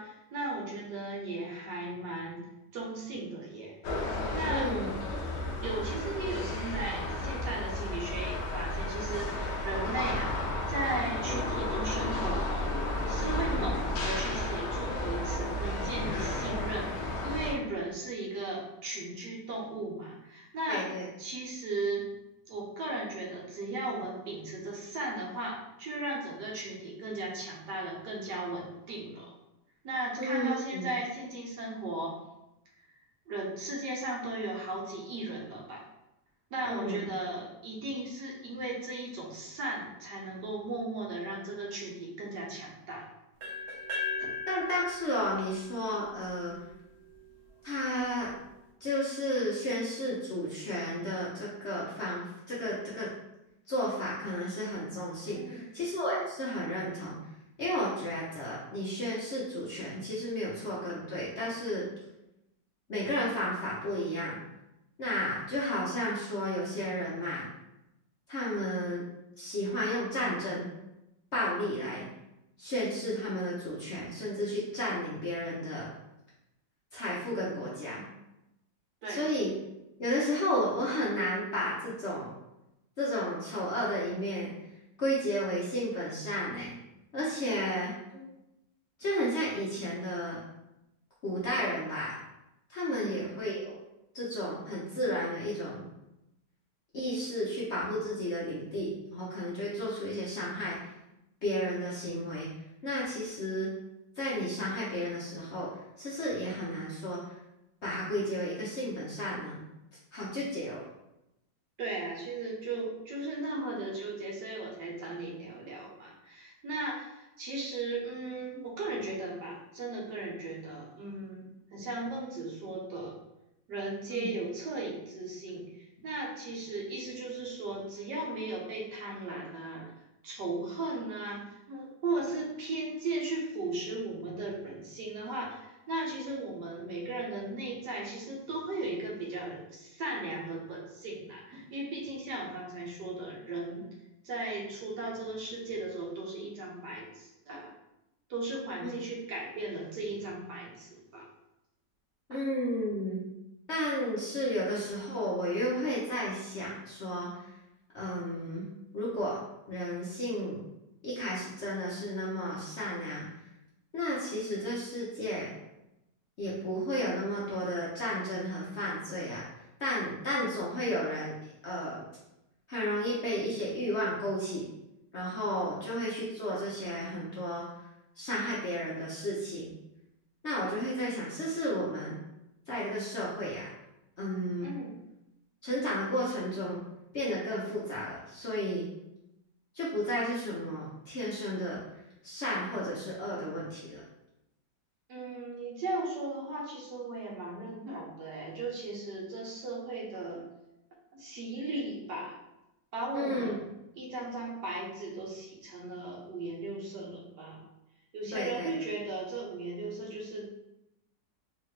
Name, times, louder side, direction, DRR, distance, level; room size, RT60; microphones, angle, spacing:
voice 1, 0.0-4.7 5.6-20.9 21.2-22.1 22.5-29.3 29.8-32.2 33.3-35.8 36.5-43.1 44.2-44.3 55.3-55.7 79.0-79.3 88.1-88.3 92.9-93.2 111.8-123.1 123.7-129.9 130.2-143.9 144.2-147.7 148.3-151.3 184.6-185.0 195.1-200.5 201.1-202.4 202.9-203.6 204.0-207.6 208.1-210.5, right 2 dB, 70° right, -2 dB, 1.4 m, -37 dB
sound 1, 3.8-17.5, left 1 dB, 80° left, 0.6 m, -33 dB
voice 2, 4.5-4.9 13.5-13.7 20.7-21.1 30.2-30.9 36.6-37.1 44.5-46.6 47.6-48.3 48.8-53.1 53.7-57.2 57.6-61.9 62.9-64.4 65.0-67.5 68.3-69.1 69.4-70.7 71.3-72.1 72.6-75.9 76.9-78.0 79.1-79.5 80.0-82.3 83.0-84.5 85.0-86.8 87.1-87.9 89.0-90.4 91.2-92.2 92.7-93.8 94.1-95.9 96.9-100.9 101.4-102.5 102.8-103.7 104.2-107.4 107.8-109.6 110.1-110.8 124.1-124.3 148.8-148.9 152.3-153.2 153.7-157.4 157.9-158.7 158.9-159.4 159.7-160.6 161.0-163.3 163.9-165.5 166.4-169.5 169.8-171.4 171.6-172.0 172.7-174.7 175.1-177.9 178.2-179.7 180.4-182.2 182.7-183.7 184.2-184.7 185.6-186.8 187.1-188.9 189.7-191.8 192.2-194.0 203.1-203.6 208.3-208.7, equal, 55° left, -7 dB, 0.8 m, -33 dB
sound 2, 43.4-47.3, left 4 dB, 45° right, 1.1 m, -39 dB
4.0 x 2.8 x 3.2 m, 0.88 s
omnidirectional pair, 1.9 m